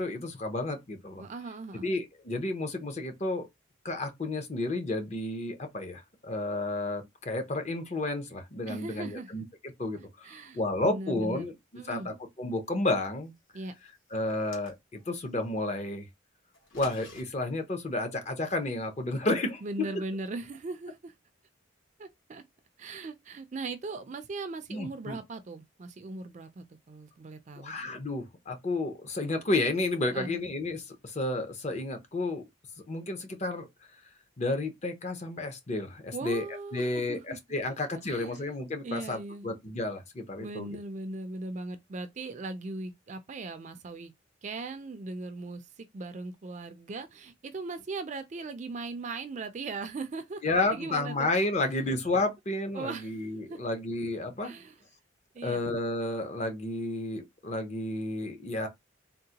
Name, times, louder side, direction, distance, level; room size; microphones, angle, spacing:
voice 1, 0.0-1.2 1.8-3.5 3.8-9.4 9.8-11.5 11.9-13.3 14.1-16.0 16.7-19.6 24.7-25.2 27.6-32.4 32.9-33.7 34.4-36.4 36.7-40.8 50.4-54.5 55.4-58.7, left 2 dB, 35° left, 0.6 m, -31 dB
voice 2, 1.2-1.9 8.7-9.3 10.0-11.5 11.8-12.1 13.5-13.7 19.6-21.1 22.0-22.4 22.8-27.8 30.0-30.5 36.1-37.4 37.9-38.5 38.8-39.5 40.4-44.1 44.4-50.4 50.7-51.3 52.7-53.2 53.5-53.6 54.4-54.8 55.3-55.6, right 3 dB, 35° right, 0.4 m, -39 dB
sound 1, 14.3-15.2 16.5-17.2, left 3 dB, 80° left, 1.0 m, -48 dB
3.7 x 2.1 x 2.8 m
head